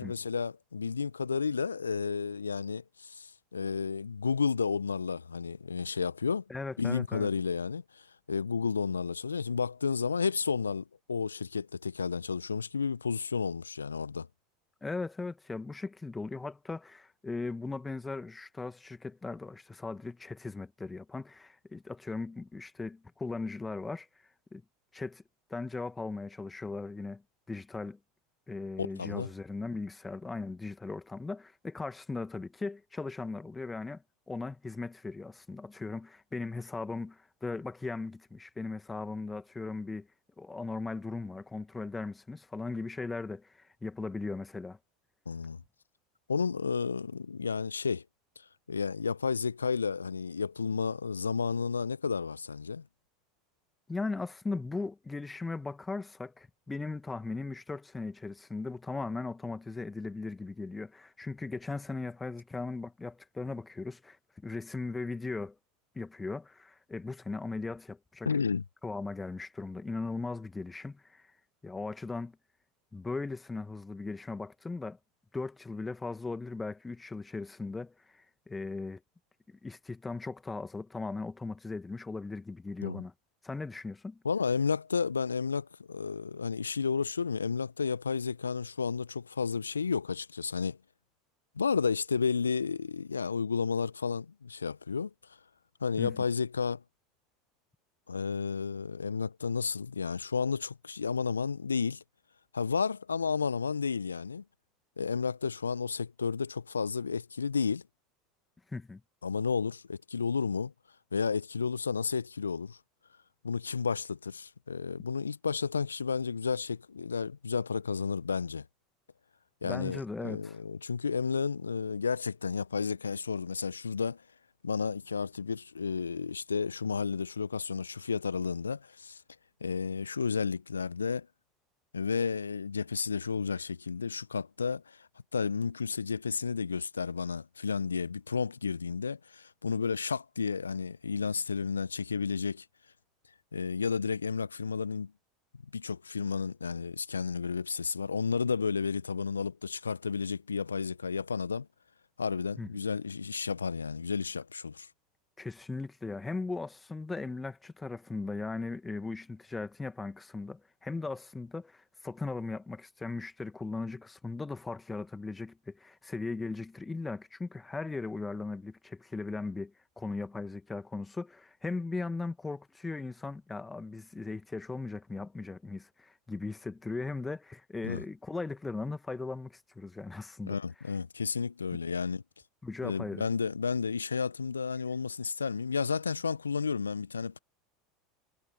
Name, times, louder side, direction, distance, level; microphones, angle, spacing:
voice 1, 0.0-6.4 6.8-8.0 8.3-14.3 28.8-29.3 45.3-45.6 46.3-48.0 48.7-52.8 68.2-68.6 82.8-83.0 84.2-90.8 91.6-95.1 95.8-96.8 98.1-102.0 102.5-104.4 105.0-107.8 109.2-110.7 111.1-112.8 113.4-118.6 119.6-124.2 124.6-129.2 129.6-131.3 131.9-142.6 143.5-145.1 145.7-151.7 152.2-154.9 177.8-178.0 180.5-182.2 182.8-187.4, left 5 dB, 80° left, 1.0 m, -32 dB
voice 2, 6.5-7.3 14.8-24.1 24.5-24.6 24.9-25.2 25.5-27.2 27.5-28.0 28.5-40.1 40.4-44.8 53.9-64.2 64.4-65.6 66.0-68.3 68.8-71.2 71.6-72.4 72.9-75.0 75.3-79.0 79.5-83.1 83.4-84.2 96.0-96.3 108.7-109.0 119.6-120.6 152.6-152.7 155.4-180.6 182.6-183.2, left 3 dB, 15° left, 2.1 m, -38 dB
figure-of-eight pair, 75°, 0 cm